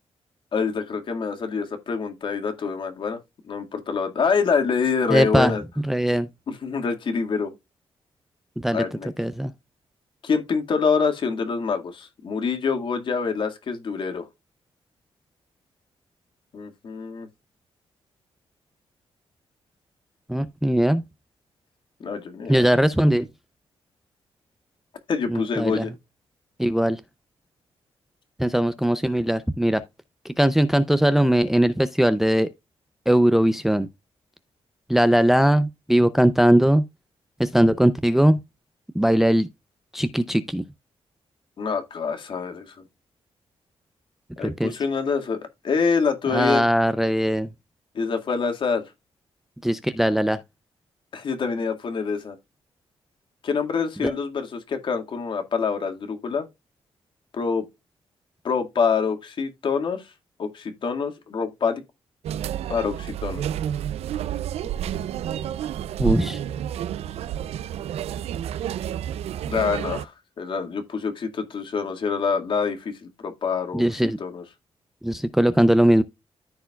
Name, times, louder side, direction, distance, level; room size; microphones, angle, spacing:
voice 1, 0.5-3.2 3.5-5.6 6.5-7.5 8.7-9.1 10.2-14.3 16.5-17.3 22.0-22.7 25.1-25.9 41.6-42.8 44.4-45.4 45.6-46.7 47.9-48.8 51.1-52.4 53.4-56.5 57.3-57.7 58.4-60.1 60.4-61.8 62.7-63.4 69.5-73.9 74.2-74.4, left 5 dB, 55° left, 1.9 m, -26 dB
voice 2, 5.1-5.6 5.9-6.3 8.6-8.8 9.2-9.5 20.3-21.0 22.5-23.3 25.3-25.8 26.6-27.0 28.4-29.8 30.2-32.5 33.1-33.9 34.9-36.8 37.4-38.4 38.9-39.5 39.9-40.6 44.4-44.8 46.3-47.5 49.6-50.4 54.0-54.1 66.0-66.4 73.7-74.2 75.0-76.0, right 1 dB, 5° right, 0.5 m, -20 dB
Office Room Tone, 62.2-70.0, right 10 dB, 90° right, 0.5 m, -30 dB
14.0 x 4.7 x 2.3 m
wide cardioid pair, 150°, 10 cm